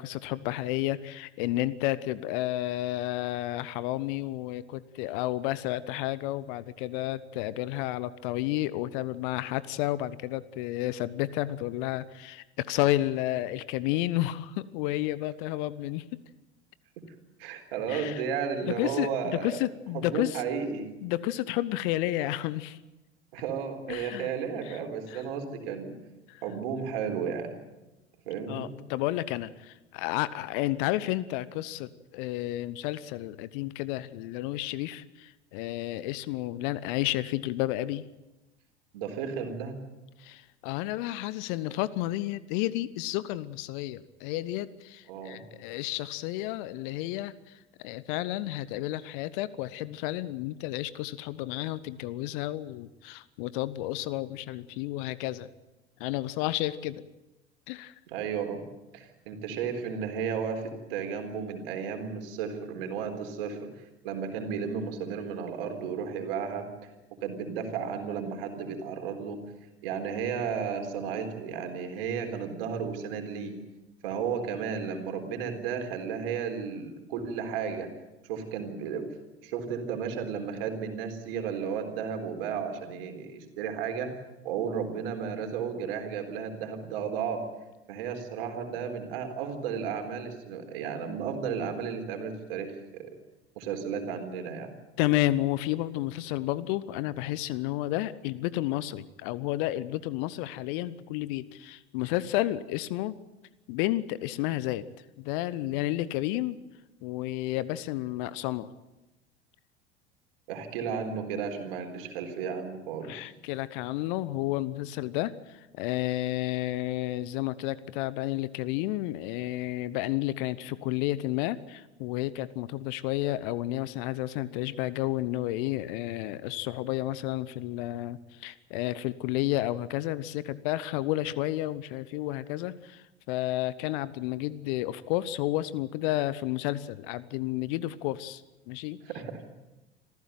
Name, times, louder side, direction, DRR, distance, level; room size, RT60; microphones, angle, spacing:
voice 1, 0.0-16.0 17.9-18.2 18.6-20.4 21.0-22.8 23.9-24.3 24.6-24.8 25.1-25.2 26.3-26.4 28.5-38.0 40.2-47.3 47.8-55.5 56.0-57.0 57.7-57.9 95.0-103.1 103.7-104.8 105.2-106.6 107.0-108.7 113.0-138.4 138.7-139.0, left 16 dB, 50° left, 18 dB, 1.0 m, -31 dB
voice 2, 17.4-19.6 19.9-20.9 23.3-26.0 26.4-27.6 28.3-28.7 38.9-39.8 45.1-45.4 58.1-58.6 58.9-66.9 67.2-69.4 69.8-73.6 74.0-77.9 78.2-79.1 79.4-84.1 84.4-87.5 87.9-93.1 93.6-94.7 110.5-113.3 139.0-139.4, right 6 dB, 60° right, 5 dB, 3.9 m, -33 dB
26.5 x 14.5 x 9.2 m, 1.0 s
figure-of-eight pair, 75°, 33 cm